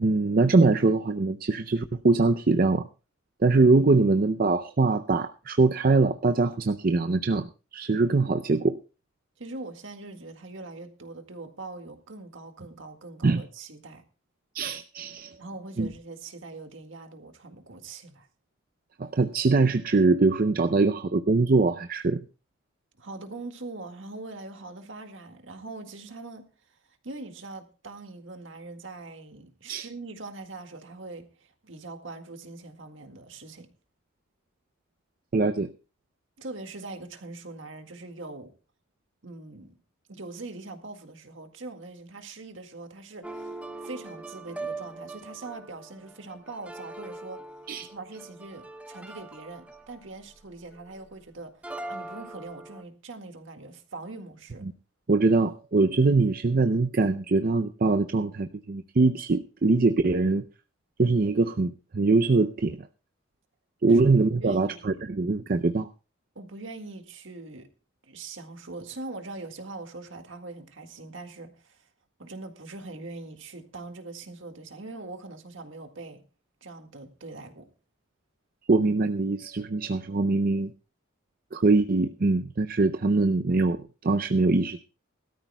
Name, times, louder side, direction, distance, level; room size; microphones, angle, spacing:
voice 1, 0.0-2.9 3.4-8.8 13.2-13.4 14.5-15.3 15.8-15.9 19.0-22.2 29.7-29.9 35.3-35.7 47.7-47.9 55.1-60.5 61.0-62.8 63.8-65.9 78.7-80.7 81.5-83.8 84.0-84.8, right 3 dB, 45° right, 0.5 m, -23 dB
voice 2, 9.4-14.0 15.4-18.3 23.0-26.4 26.8-33.7 36.4-38.5 39.2-39.8 40.1-47.5 47.9-54.6 63.9-64.0 64.4-65.0 66.4-67.7 68.0-71.9 72.2-76.2 76.6-77.7, right 3 dB, 65° right, 1.9 m, -42 dB
sound 1, 43.2-51.0 51.6-52.8, right 2 dB, 5° right, 0.7 m, -41 dB
20.5 x 13.0 x 2.2 m
head